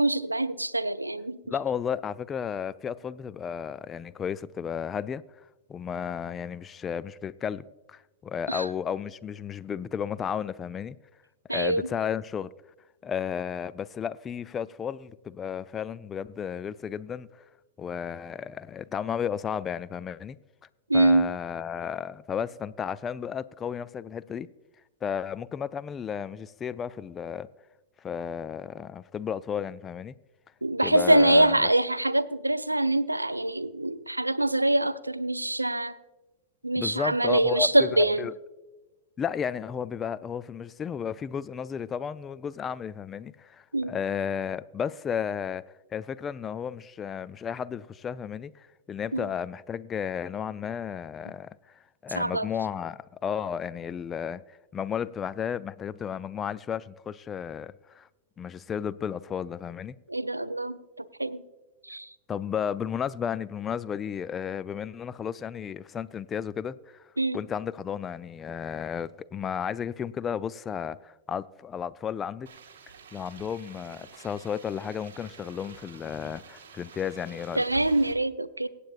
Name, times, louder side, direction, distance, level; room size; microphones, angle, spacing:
voice 1, 0.0-1.4 8.5-8.6 11.5-11.9 20.9-21.3 30.6-36.0 36.6-38.2 43.7-43.9 49.1-49.3 52.1-52.5 60.1-60.8 61.2-61.4 61.9-62.1 67.2-67.4 77.6-78.7, right 1 dB, 85° right, 0.4 m, -24 dB
voice 2, 1.5-5.2 5.7-11.0 11.5-12.5 13.0-17.4 17.8-20.4 20.9-24.5 25.0-27.5 28.0-30.1 30.8-31.7 36.8-38.3 39.2-45.6 45.9-51.6 52.0-58.1 58.4-60.0 62.3-67.0 67.3-72.5 73.1-77.6, left 7 dB, 25° left, 0.3 m, -33 dB
sound 1, 72.5-78.1, right 6 dB, 60° right, 1.1 m, -48 dB
24.0 x 8.4 x 2.5 m
figure-of-eight pair, 90°, 0 cm